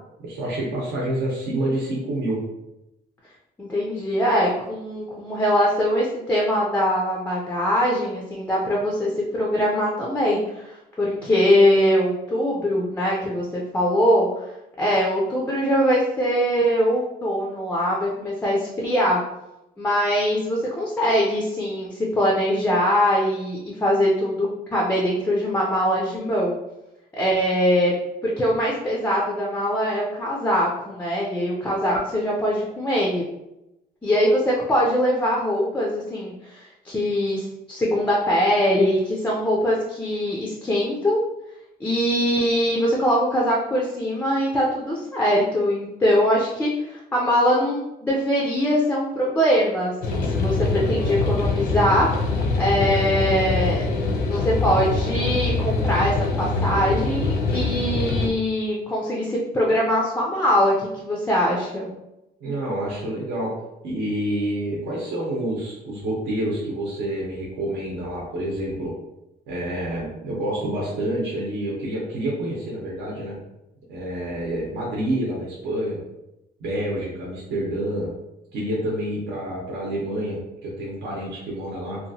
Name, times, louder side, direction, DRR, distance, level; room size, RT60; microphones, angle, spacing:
voice 1, 0.2-2.4 50.8-51.1 62.4-68.9 69.5-73.4 73.9-76.0 76.6-78.1 78.5-82.0, right 1 dB, 80° right, -4 dB, 0.8 m, -28 dB
voice 2, 3.6-14.3 14.8-19.2 19.8-26.6 27.1-27.9 28.2-33.2 34.0-41.2 41.8-52.1 52.6-53.9 54.3-61.9, equal, 10° left, -3 dB, 0.3 m, -22 dB
sound 1, 50.0-58.3, left 3 dB, 70° left, 0.5 m, -24 dB
2.8 x 2.4 x 2.6 m, 0.91 s
cardioid pair, 175°, 17 cm